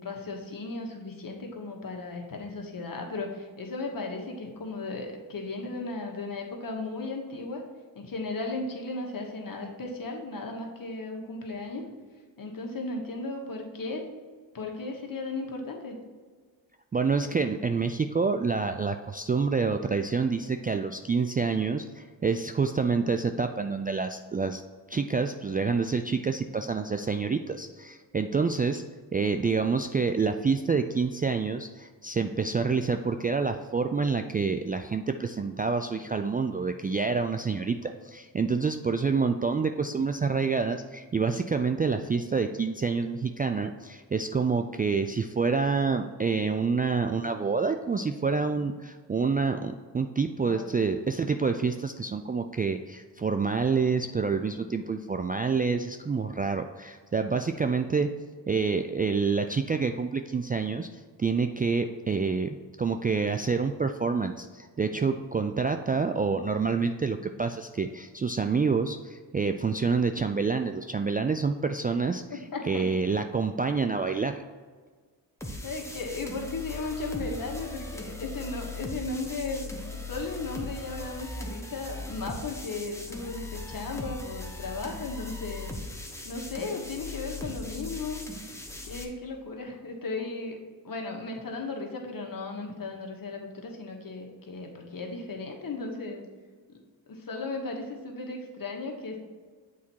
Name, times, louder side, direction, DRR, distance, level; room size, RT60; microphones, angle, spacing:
voice 1, 0.0-7.6 7.9-11.8 12.4-14.1 14.5-16.0 50.4-50.7 72.3-72.9 75.6-85.7 86.2-88.2 88.8-90.6 90.8-96.2 97.1-99.2, left 3 dB, 50° left, 1 dB, 1.5 m, -36 dB
voice 2, 16.9-24.6 24.9-28.8 29.1-58.1 58.5-72.4 72.7-74.4, right 5 dB, 20° right, 6 dB, 0.3 m, -27 dB
sound 1, 75.4-89.0, left 2 dB, 5° left, 1.1 m, -39 dB
7.3 x 4.2 x 4.6 m, 1.5 s
cardioid pair, 55°, 43 cm